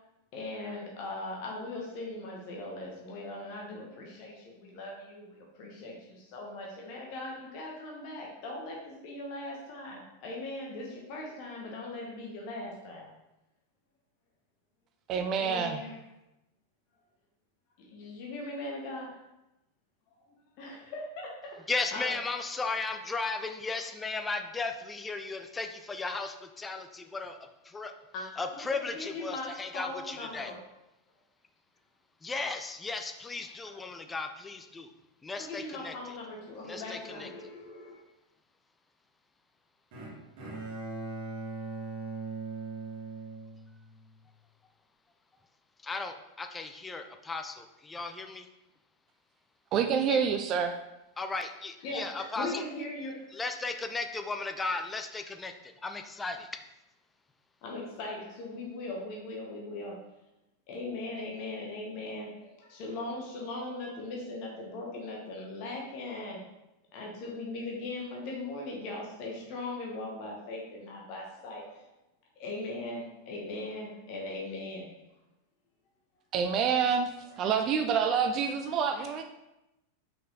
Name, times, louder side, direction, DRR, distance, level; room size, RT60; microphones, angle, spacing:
voice 1, 0.3-13.1 15.4-16.0 17.8-19.1 20.3-21.6 21.9-22.2 28.1-28.2 28.5-28.6 28.9-30.6 35.4-38.0 51.8-53.3 57.6-60.0 60.7-66.4 66.9-71.9 72.4-74.9 77.3-77.5 78.9-79.1, left 2 dB, 45° left, -1 dB, 1.4 m, -39 dB
voice 2, 15.1-15.8 49.7-50.7 76.3-77.1 77.4-79.2, right 7 dB, 35° right, 7 dB, 0.5 m, -27 dB
voice 3, 21.7-27.4 27.6-27.9 28.4-30.5 32.2-34.9 35.2-35.9 36.6-37.3 45.8-48.5 50.1-50.2 51.2-52.6 53.3-56.5, left 3 dB, 15° left, 7 dB, 0.6 m, -35 dB
Bowed string instrument, 39.9-44.1, right 4 dB, 50° right, 1.9 m, -40 dB
5.6 x 5.3 x 3.8 m, 0.93 s
figure-of-eight pair, 90°, 0 cm